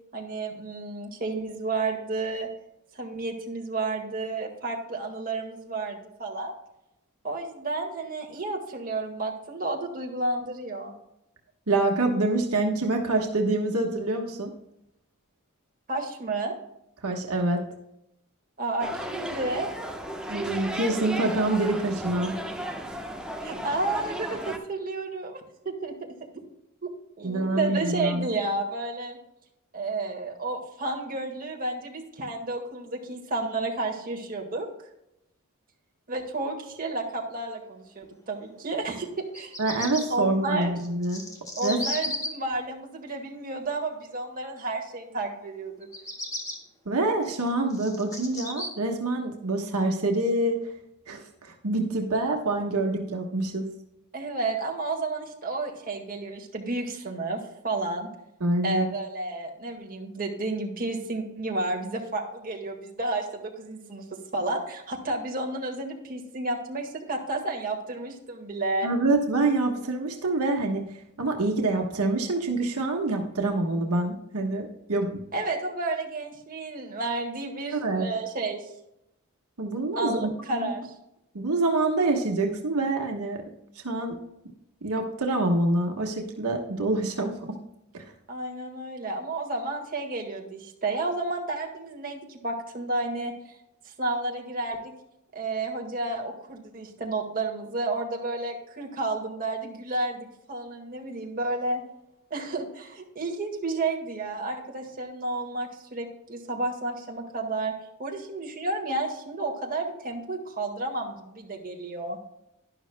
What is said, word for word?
Hani, ımm, şeyimiz vardı, samimiyetimiz vardı, farklı anılarımız vardı falan. O yüzden, hani, iyi hatırlıyorum baktığımda, o da duygulandırıyor. Lakap demişken kime Kaş dediğimizi hatırlıyor musun? Taş mı? Kaş, evet. A! Kimdi? Imm, piercing takan biri kaşına. A! Evet, hatırlıyorum. Yine İnanılmaz de şeydi güzel. ya, böyle, eee, o fangirl'lüğü bence biz kendi okulumuzdaki insanlara karşı yaşıyorduk ve çoğu kişiye lakaplarla konuşuyorduk tabii ki. A, evet, sorma Onlar yani. Ve onlar bizim varlığımızı bile bilmiyordu ama biz onların her şeyini takip ediyorduk. Ve şu an böyle bakınca resmen böyle serseri bir tipe fangirl'lük yapmışız. Evet ama o zaman işte o şey geliyor işte büyük sınıf falan. Eee, Aynen. böyle ne bileyim dediğin gibi piercing'i var bize farklı geliyor. Biz daha işte dokuzuncu sınıfız falan. Hatta biz ondan özenip piercing yaptırmak istedik. Hatta sen yaptırmıştın bile. Evet, ben yaptırmıştım ve hani ama iyi ki de yaptırmışım çünkü şu an yaptıramam onu ben. Hani ya Evet o böyle gençliğin verdiği bir eee, evet. şey Bunu anlık karar. zaman bunu zamanında yaşayacaksın ve hani şu an yaptıramam onu. O şekilde dolaşamam. Aynen öyle ama o zaman şey geliyordu işte ya o zaman derdimiz neydi ki baktığında hani sınavlara girerdik eee, hoca okurdu işte notlarımızı orada böyle kırk aldım derdi gülerdik falan hani ne bileyim böyle ilginç bir şeydi ya arkadaşlarımla olmak sürekli sabahtan akşama kadar. Bu arada şimdi düşünüyorum yani şimdi o kadar bir tempoyu kaldıramam gibi de geliyor.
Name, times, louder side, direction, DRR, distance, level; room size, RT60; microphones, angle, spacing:
voice 1, 0.1-2.5 2.9-6.5 7.2-10.9 15.9-16.5 18.6-19.7 23.4-25.4 25.7-26.1 27.2-29.2 29.7-34.7 36.1-39.5 40.1-40.7 41.6-45.9 54.1-58.1 58.6-64.0 64.3-68.9 75.3-78.7 79.9-80.9 88.3-93.3 93.9-94.9 95.3-101.8 102.3-107.7 108.0-112.2, right 2 dB, 40° right, 0 dB, 1.7 m, -31 dB
voice 2, 11.7-14.5 17.0-17.6 20.3-22.4 27.2-28.3 39.6-41.2 41.6-41.8 46.8-50.6 51.1-53.7 58.4-58.9 68.8-70.9 71.2-75.2 77.7-78.1 79.6-80.7 81.3-83.4 83.8-84.2 84.8-87.6 87.9-88.1, right 2 dB, 85° right, 2 dB, 1.3 m, -26 dB
sound 1, 18.8-24.6, right 1 dB, 5° right, 0.9 m, -35 dB
Bird vocalization bird call bird song, 39.2-40.0 40.8-42.3 45.8-46.5 47.2-48.7, left 1 dB, 15° left, 1.9 m, -34 dB
12.0 x 11.0 x 2.2 m, 0.83 s
head